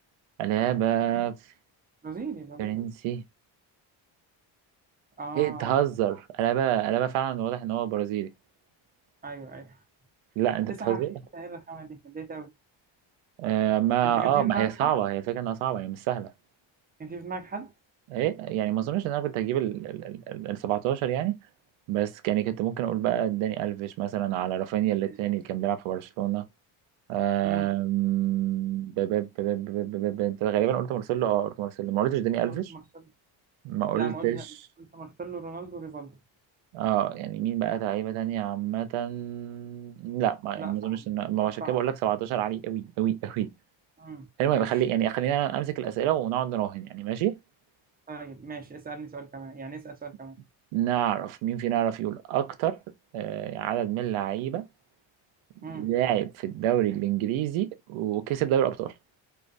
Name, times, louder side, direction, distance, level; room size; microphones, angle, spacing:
voice 1, 0.4-1.3 2.6-3.2 5.4-8.3 10.4-11.1 13.4-16.3 18.1-21.4 21.9-26.5 27.1-32.7 33.6-34.4 36.7-43.5 44.4-47.4 50.7-52.8 53.1-54.6 55.7-58.9, right 12 dB, 90° right, 0.6 m, -27 dB
voice 2, 2.0-2.8 5.2-5.7 6.1-6.2 9.2-9.8 10.7-11.0 11.3-12.5 14.0-14.9 17.0-17.7 25.1-25.3 27.4-27.7 32.5-33.0 33.9-34.4 34.8-36.2 40.6-41.1 41.4-41.8 44.0-44.7 48.1-50.4 55.6-55.9, right 4 dB, 20° right, 0.5 m, -38 dB
2.3 x 2.2 x 2.5 m
cardioid pair, 120°, 47 cm